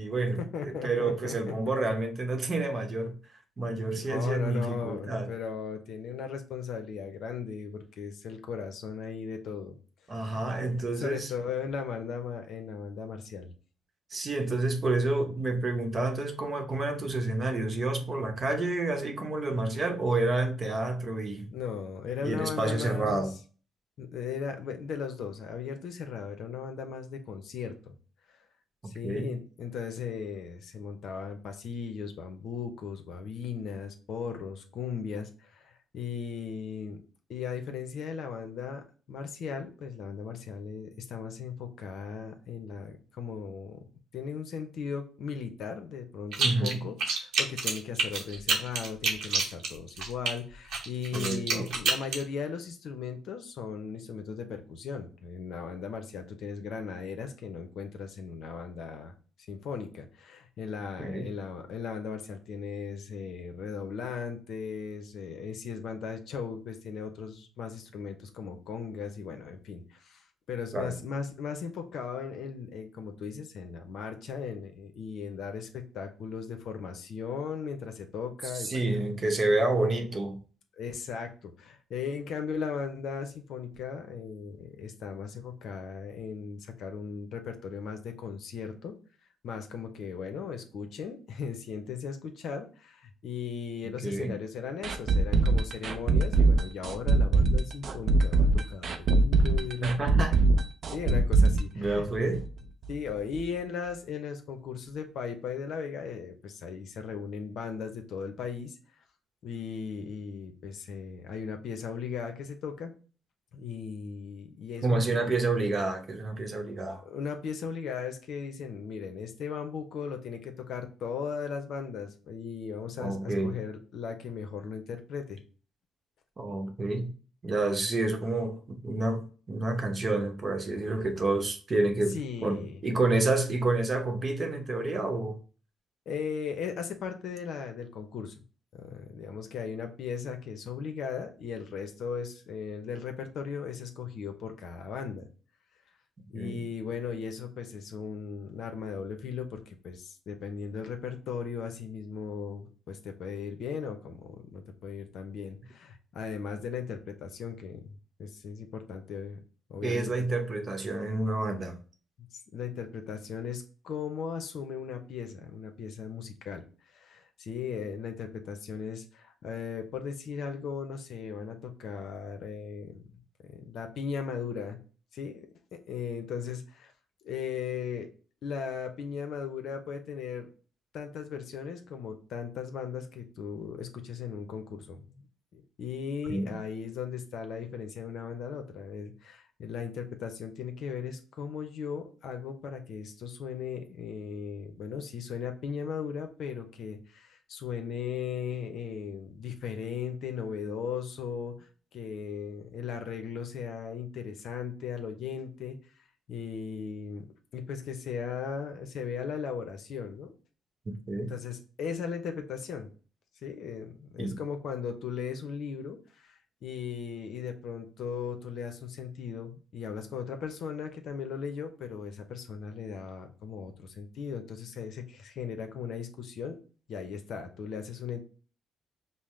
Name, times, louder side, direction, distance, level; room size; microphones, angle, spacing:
voice 1, 0.0-3.2 3.6-5.3 10.1-11.3 14.1-21.5 22.2-23.3 28.8-29.3 46.4-46.9 51.1-51.7 61.0-61.3 70.7-71.0 78.6-80.4 94.0-94.3 99.8-100.3 101.7-102.4 114.8-117.0 123.0-123.6 126.4-127.1 127.4-135.4 146.3-146.6 159.8-161.8 186.3-186.6 210.9-211.4 214.2-214.4, right 2 dB, 35° right, 0.8 m, -29 dB
voice 2, 0.5-1.5 3.9-9.8 10.2-10.4 10.8-13.5 21.5-23.3 24.0-28.0 28.3-28.4 28.8-37.0 37.3-38.8 39.1-43.8 44.1-59.1 59.5-78.9 80.8-88.9 89.4-100.3 100.9-102.4 102.9-108.8 109.4-112.9 113.5-115.2 117.0-125.4 132.1-132.8 136.1-138.4 138.7-145.2 146.3-159.4 159.7-160.1 162.2-166.6 166.9-173.0 173.5-174.8 175.1-176.9 177.2-178.1 178.4-180.5 180.9-185.3 185.5-205.8 206.3-207.2 207.5-210.3 211.3-212.9 213.4-226.6 226.9-228.3, left 6 dB, 70° left, 0.7 m, -37 dB
sound 1, 46.3-46.7 47.0-50.3 50.7-52.2, right 4 dB, 80° right, 0.9 m, -28 dB
sound 2, 94.8-102.6 102.8-102.9 103.3-103.4, right 3 dB, 55° right, 0.5 m, -23 dB
5.5 x 2.1 x 3.1 m
cardioid pair, 90°, 0 cm